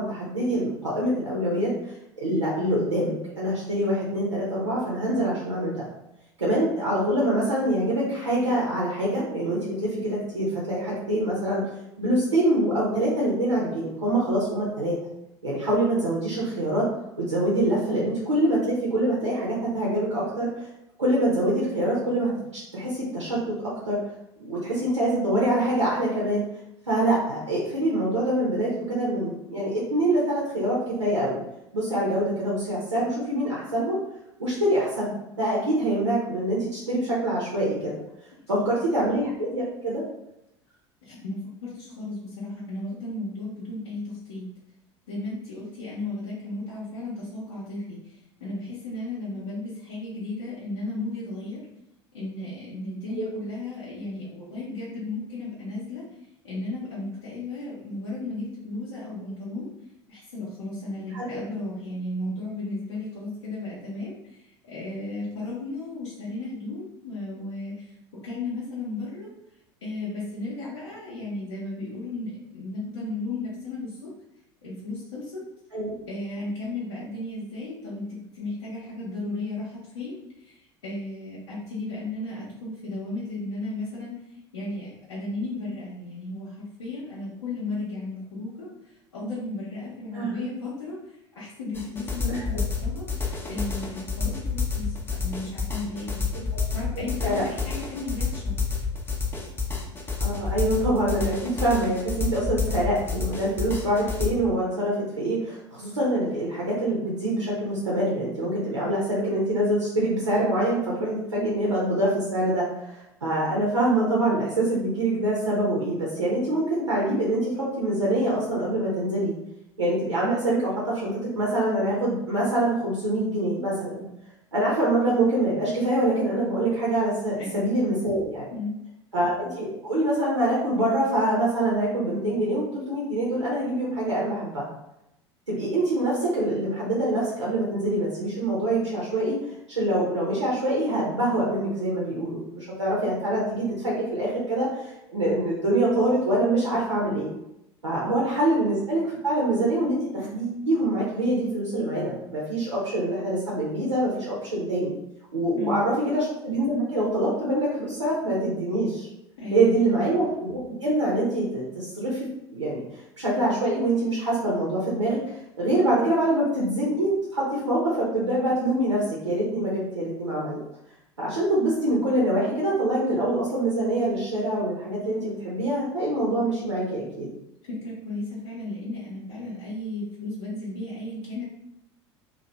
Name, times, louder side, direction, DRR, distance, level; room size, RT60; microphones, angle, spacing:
voice 1, 0.0-1.7 2.2-5.9 6.4-11.6 12.0-14.9 15.4-16.8 17.2-20.7 21.0-23.4 23.9-24.0 24.5-26.4 26.9-31.4 31.7-34.0 34.4-35.1 35.4-37.9 38.5-40.0 53.2-53.3 61.1-61.4 75.7-76.0 90.1-90.5 92.3-92.6 96.5-96.6 97.0-97.4 100.2-119.3 119.8-124.0 124.5-128.5 129.1-134.7 135.5-139.4 139.7-147.3 147.8-154.9 155.3-159.1 159.5-162.8 163.2-165.2 165.6-170.6 171.2-177.3, right 1 dB, 85° right, -5 dB, 0.7 m, -25 dB
voice 2, 41.0-44.4 45.1-51.6 52.1-56.0 56.4-59.7 60.1-67.9 68.2-69.3 69.8-74.1 74.6-75.4 76.1-84.1 84.5-88.7 89.1-96.2 96.7-98.6 127.3-127.9 128.5-128.8 148.0-148.1 155.6-155.8 159.4-159.9 177.7-181.4, left 2 dB, 70° left, -8 dB, 0.9 m, -34 dB
sound 1, 91.7-104.3, left 5 dB, 15° left, 0.7 m, -29 dB
2.8 x 2.3 x 3.3 m, 0.84 s
figure-of-eight pair, 75°, 15 cm